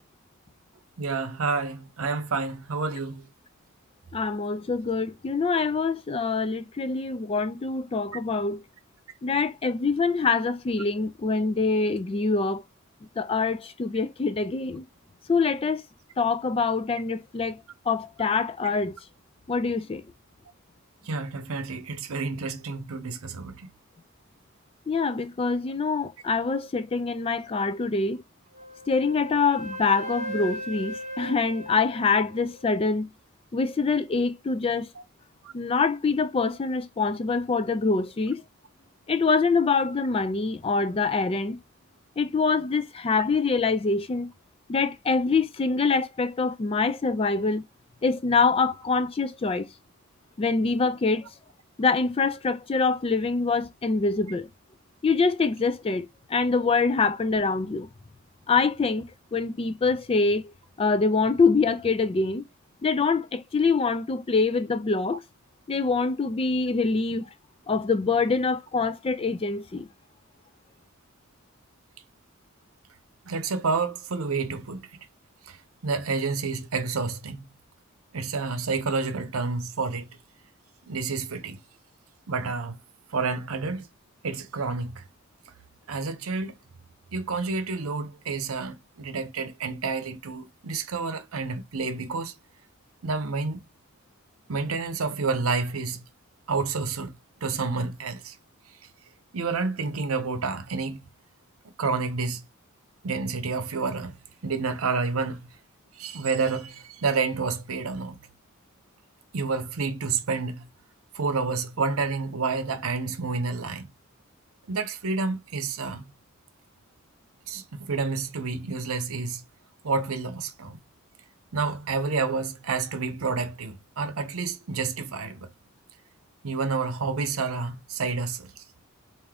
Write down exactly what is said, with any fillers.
Yeah, hi. I am fine. How are you? I'm also good. You know, I was uh, literally want to talk about that everyone has a feeling when they grew up, the urge to be a kid again. So let us talk about and reflect of that urge. What do you say? Yeah, definitely. It's very interesting to discuss about it. Yeah, because you know, I was sitting in my car today, staring at a bag of groceries, and I had this sudden visceral ache to just not be the person responsible for the groceries. It wasn't about the money or the errand, it was this heavy realization that every single aspect of my survival is now a conscious choice. When we were kids, the infrastructure of living was invisible. You just existed, and the world happened around you. I think when people say uh, they want to be a kid again, they don't actually want to play with the blocks, they want to be relieved of the burden of constant agency. That's a powerful way to put it. The agency is exhausting. It's a psychological term for it. This is fatigue. But uh, for an adult, it's chronic. As a child, your conjugative load is uh, detected entirely to discover and play because the main maintenance of your life is outsourced to someone else. You aren't thinking about uh, any chronic dis- density of your uh, dinner or even whether the rent was paid or not. You were free to spend four hours wondering why the ants move in a line. That freedom is uh, freedom is to be useless is what we lost now. Now every hour has to be productive or at least justifiable. Even our hobbies are uh, side hustles.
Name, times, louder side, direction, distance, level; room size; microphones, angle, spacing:
voice 1, 1.0-3.2 21.1-23.7 35.4-35.5 73.3-74.8 75.5-75.6 75.8-77.5 78.1-80.1 80.9-81.6 82.3-82.7 83.1-83.9 84.2-85.0 85.9-86.5 87.1-92.3 93.0-93.6 94.5-96.0 96.5-97.1 97.4-98.4 99.3-101.0 101.8-102.4 103.0-104.2 104.4-105.4 106.0-108.2 109.3-110.7 111.1-113.9 114.7-116.1 117.5-119.4 119.8-120.8 121.5-125.5 126.4-128.5, right 4 dB, 80° right, 0.7 m, -29 dB
voice 2, 4.1-8.6 9.2-12.6 13.2-14.8 15.3-15.8 16.2-17.6 17.9-19.0 19.5-20.0 24.9-28.2 28.9-33.1 33.5-34.9 35.5-38.4 39.1-41.6 42.2-44.3 44.7-47.6 48.0-49.7 50.4-51.3 51.8-54.5 55.0-57.9 58.5-60.5 60.8-62.4 62.8-65.2 65.7-67.2 67.7-69.9, left 4 dB, 25° left, 0.3 m, -25 dB
Wind instrument woodwind instrument, 28.5-32.7, right 1 dB, 35° right, 0.6 m, -37 dB
3.6 x 2.6 x 3.3 m
head